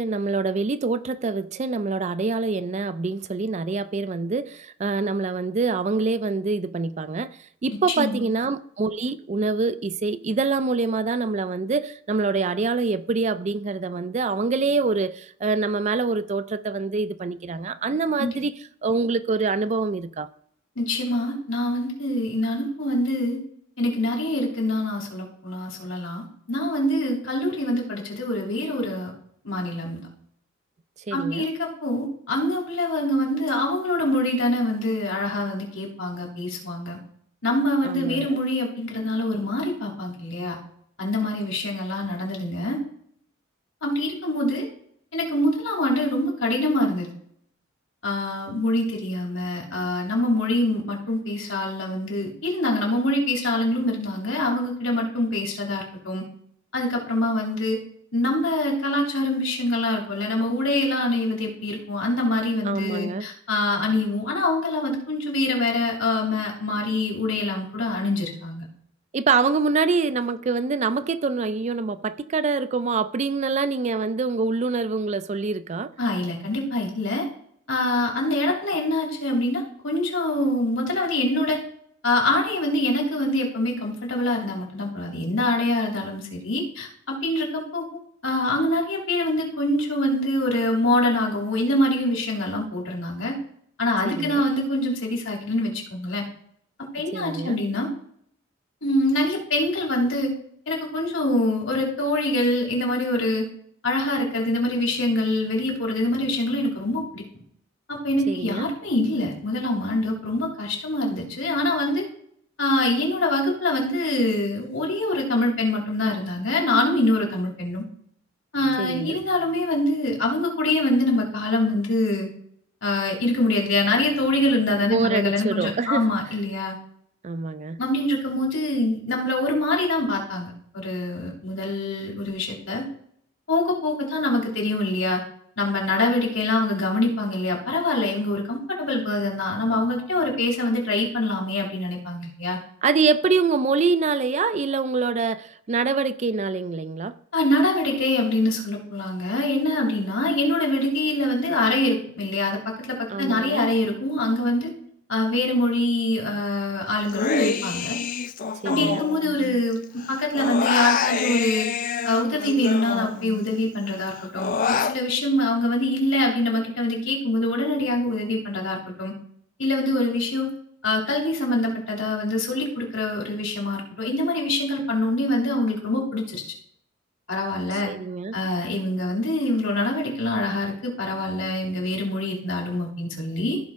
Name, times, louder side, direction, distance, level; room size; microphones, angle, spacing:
voice 1, 0.0-7.4 7.6-18.5 18.8-20.3 31.1-31.5 37.8-38.3 62.6-63.3 69.1-75.9 94.0-94.5 97.1-97.6 108.3-108.7 118.8-119.2 124.9-126.0 127.2-127.8 142.8-147.2 153.1-153.6 158.6-159.0 177.8-178.4, right 4 dB, 35° right, 0.4 m, -25 dB
voice 2, 7.9-8.2 18.2-18.3 20.8-23.4 23.8-29.1 29.4-30.0 31.1-37.0 37.4-40.6 41.0-42.8 43.8-44.7 45.1-47.1 48.0-56.3 56.7-57.8 58.1-68.6 76.0-77.3 77.7-81.6 82.0-87.9 88.2-93.4 93.8-96.3 96.9-97.9 98.8-100.3 100.7-103.5 103.8-107.2 107.9-112.0 112.6-117.8 118.5-122.3 122.8-126.8 127.8-132.8 133.5-135.2 135.6-142.6 147.3-154.7 155.1-158.0 158.6-161.7 162.0-169.1 169.6-170.5 170.8-176.4 177.3-177.9 178.3-183.6, left 1 dB, 75° left, 2.9 m, -24 dB
Human voice, 157.1-159.7 160.0-163.5 163.9-165.0, left 6 dB, 40° left, 0.3 m, -27 dB
15.0 x 5.3 x 3.6 m
head